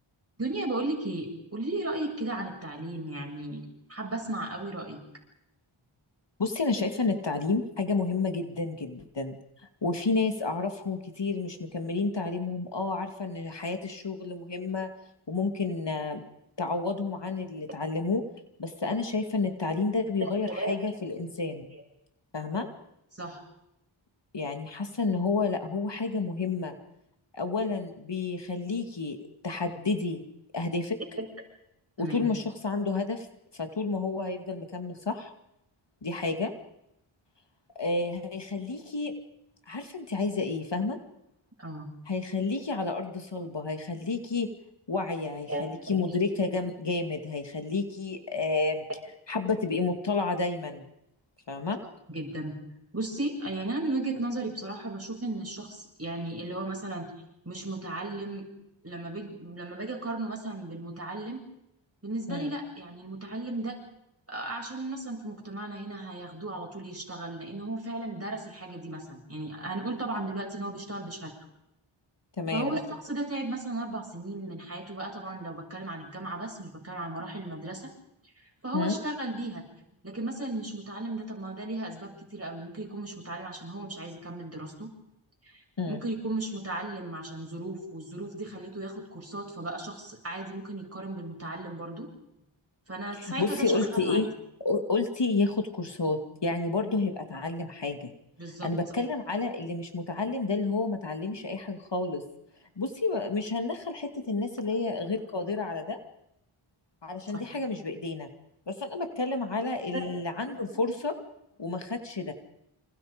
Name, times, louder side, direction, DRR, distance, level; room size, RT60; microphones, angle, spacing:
voice 1, 0.4-3.6 3.9-5.0 20.2-20.8 21.7-21.8 23.1-23.4 31.2-31.3 32.0-32.3 41.6-41.9 45.5-46.1 52.1-52.6 52.9-57.1 57.4-58.4 58.8-61.4 62.0-63.8 64.3-71.3 72.5-77.9 78.6-79.6 80.0-84.9 85.4-92.1 92.9-94.2 98.4-98.7 104.7-104.8 109.9-110.2 110.7-110.8, right 2 dB, 30° right, 1 dB, 7.6 m, -35 dB
voice 2, 6.4-9.4 9.8-14.9 15.3-16.2 16.6-18.2 18.6-21.7 22.3-22.7 24.3-26.8 27.3-29.2 29.4-30.2 30.5-31.0 32.0-33.3 33.5-35.3 36.0-36.5 37.8-39.1 39.7-41.0 42.1-44.5 44.9-48.8 49.3-50.8 51.5-51.8 62.3-62.5 72.4-72.7 78.7-79.0 85.8-86.0 93.2-94.3 94.6-98.1 98.6-102.2 102.8-106.0 107.0-108.3 108.7-111.1 111.6-112.3, left 3 dB, 55° left, 6 dB, 2.5 m, -30 dB
29.5 x 26.5 x 5.2 m, 0.84 s
wide cardioid pair, 85°, 50 cm